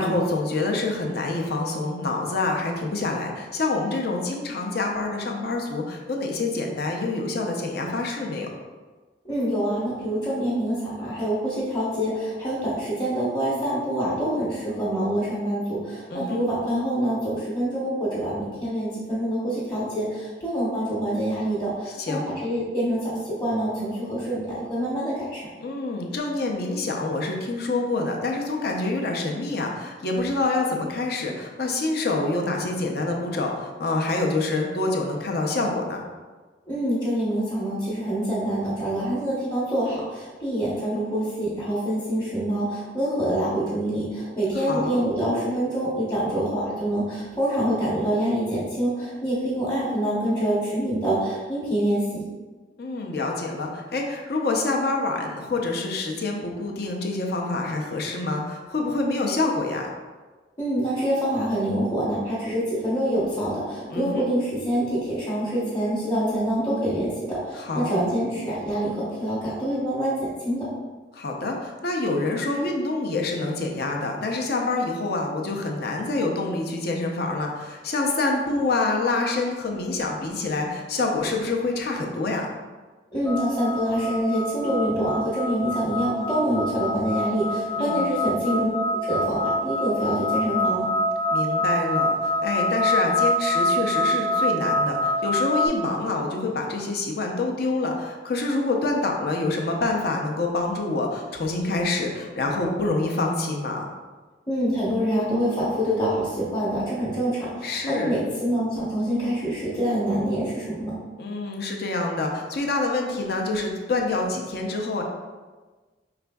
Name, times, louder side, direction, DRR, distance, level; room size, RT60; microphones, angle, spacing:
voice 1, 0.0-8.5 16.1-16.4 21.9-22.2 25.6-36.0 44.5-45.0 52.8-59.9 63.9-64.3 67.5-68.0 71.1-82.5 87.8-88.0 91.3-103.8 107.6-108.2 111.2-115.0, left 2 dB, 55° left, 1 dB, 0.5 m, -26 dB
voice 2, 9.3-25.5 36.7-52.2 60.6-70.7 83.1-90.9 104.5-111.0, right 1 dB, 15° left, -10 dB, 0.9 m, -26 dB
sound 1, 83.3-95.7, left 1 dB, ahead, 0.4 m, -25 dB
4.9 x 3.4 x 2.2 m, 1.3 s
head